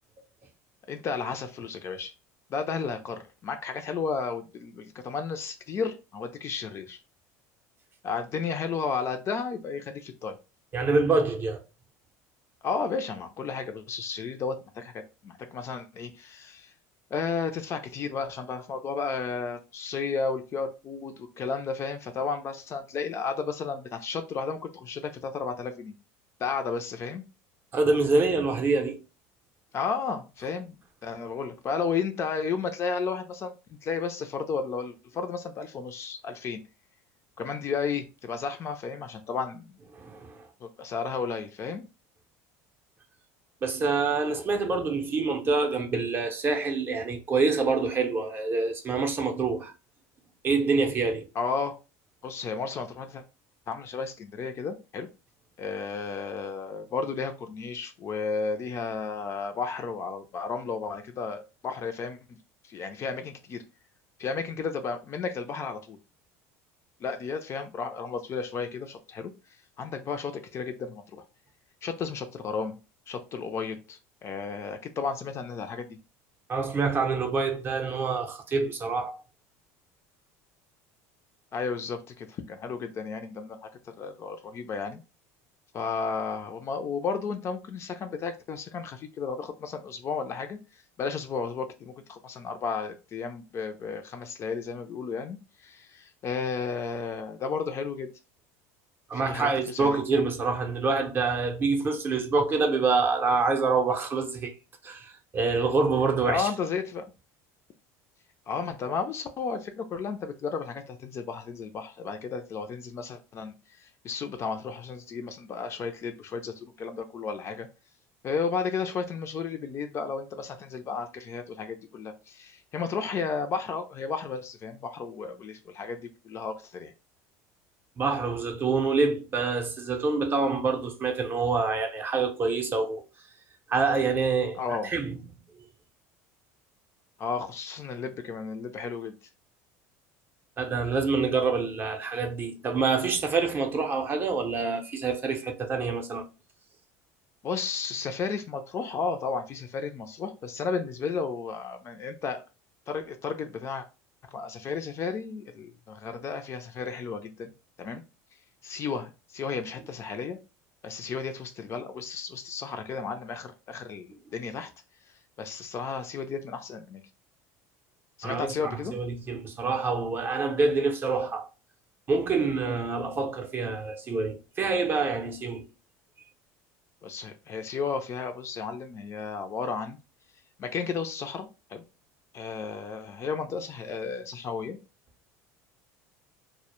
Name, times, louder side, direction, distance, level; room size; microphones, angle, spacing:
voice 1, 0.9-2.1 2.5-7.0 8.0-10.4 12.6-16.7 17.1-26.0 26.4-27.2 29.7-36.6 37.4-39.7 40.6-41.8 51.4-51.8 52.2-53.2 53.7-55.1 55.6-62.4 62.6-63.6 64.2-66.0 67.0-69.3 69.8-71.3 71.8-72.8 73.1-76.0 81.5-85.0 85.7-90.6 91.0-98.1 99.1-100.0 106.3-107.0 108.5-117.7 118.2-126.9 134.6-134.9 137.2-139.2 147.4-152.4 152.9-153.9 154.3-157.5 157.8-158.0 158.6-160.4 160.8-164.7 165.4-167.0 168.2-168.9 177.0-180.0 180.6-181.8 182.3-184.8, left 5 dB, 35° left, 0.4 m, -33 dB
voice 2, 10.7-11.6 27.7-29.0 39.9-40.5 43.6-49.7 50.4-51.3 76.5-79.2 99.1-104.5 104.8-106.5 128.0-133.0 133.7-134.6 134.8-135.2 140.6-146.3 168.2-171.5 172.1-175.7, right 4 dB, 30° right, 0.5 m, -26 dB
2.1 x 2.1 x 2.9 m
supercardioid pair, 115°, 7 cm